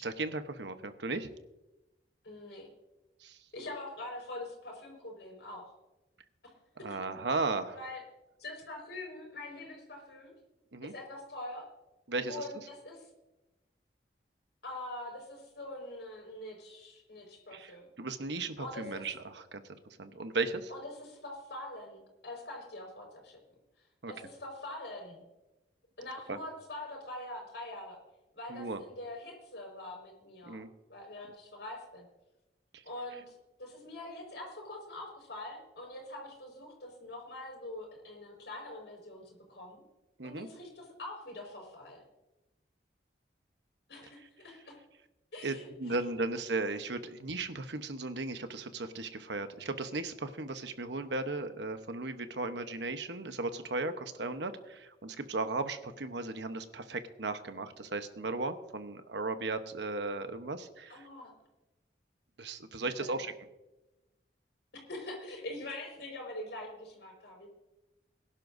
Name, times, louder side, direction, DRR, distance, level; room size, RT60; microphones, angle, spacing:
voice 1, 0.0-1.3 3.2-3.4 6.8-7.8 10.7-10.9 12.1-12.4 17.5-17.7 18.0-19.6 20.0-20.7 24.0-24.1 26.3-26.4 28.5-28.8 30.5-30.7 32.7-32.8 40.2-40.5 45.4-61.0 62.4-63.3, right 3 dB, 80° right, 9 dB, 1.0 m, -36 dB
voice 2, 2.2-2.7 3.5-5.7 6.4-6.5 6.9-7.0 7.7-8.0 8.4-10.3 10.8-11.7 12.3-13.1 14.6-17.9 18.6-19.1 20.7-23.4 24.1-25.2 26.0-28.0 28.3-30.6 30.9-32.1 32.8-39.8 40.2-42.0 43.9-44.8 45.3-46.0 60.9-61.3 63.0-63.2 64.9-67.5, left 1 dB, 75° left, 1 dB, 5.1 m, -44 dB
23.0 x 11.5 x 2.7 m, 1.0 s
head